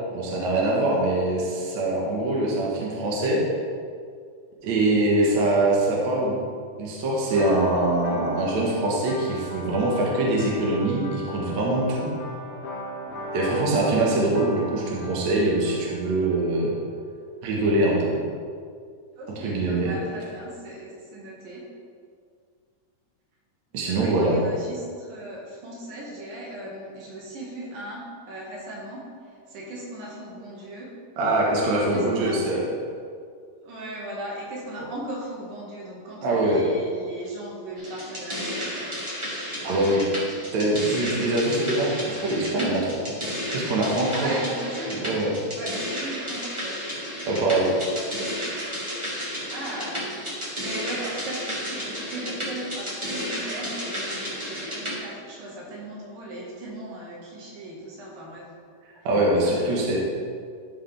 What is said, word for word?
Bon, ça n'a rien à voir, mais ça en gros, le c'est un film français et ça ça parle l'histoire, c'est un un jeune Français qui veut vraiment faire que des économies, il compte vraiment tout et franchement, c'est un film assez drôle, du coup, je te le conseille, si tu veux, heu, «rigoler un peu», entre OK, bah, guillemets. très bien, c'est c'est noté. Et sinon, Oui, dans les voilà. registres, heu, français, je dirais, hem, j'ai aussi vu un, heu, récemment, c'est «Qu'est-ce qu'on a fait au bon Dieu?» Ah, «Qu'est-ce qu'on a fait au bon Qu'est-ce qu'on Dieu?» a c'est ouais, voilà et «Qu'est-ce qu'on a encore fait au bon Dieu?» donc quand Ah ouais. les les gens veulent partir de la maison. Ah ouais, oui. Tu tu tu les as tous fait là? Je crois je crois qu'il y en a trois en fait. «Qu'est-ce qu'on a Ouais, encore?» moi aussi, j'ai ouais. ouais, j'ai vu encore deux. Ah pareil. Ah! Mais ouais, en tout cas, c'est c'est c'est nickel parce que même les les commentaires, je trouve ça tellement drôle et tellement, heu, cliché et tout ça, enfin bref. Ah ouais, mais surtout c'est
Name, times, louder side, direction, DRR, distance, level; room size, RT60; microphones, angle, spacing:
voice 1, 0.1-3.4 4.6-6.4 6.8-12.1 13.3-16.7 17.4-18.2 19.4-19.9 23.7-24.4 31.2-32.6 36.2-36.6 39.6-40.0 40.5-43.2 43.5-44.3 44.9-45.3 47.3-47.7 59.0-60.0, right 2 dB, 65° right, -4 dB, 2.4 m, -23 dB
sound 1, 7.3-16.9, equal, 65° left, 2.1 m, -37 dB
voice 2, 19.2-21.6 23.9-29.0 29.5-30.9 31.6-32.4 33.6-38.9 44.1-45.0 45.5-46.8 49.5-58.5 59.4-60.0, right 1 dB, 85° right, -4 dB, 3.3 m, -37 dB
sound 2, 37.8-55.0, equal, 25° right, 0.6 m, -32 dB
13.0 x 4.9 x 3.4 m, 2.1 s
omnidirectional pair, 3.9 m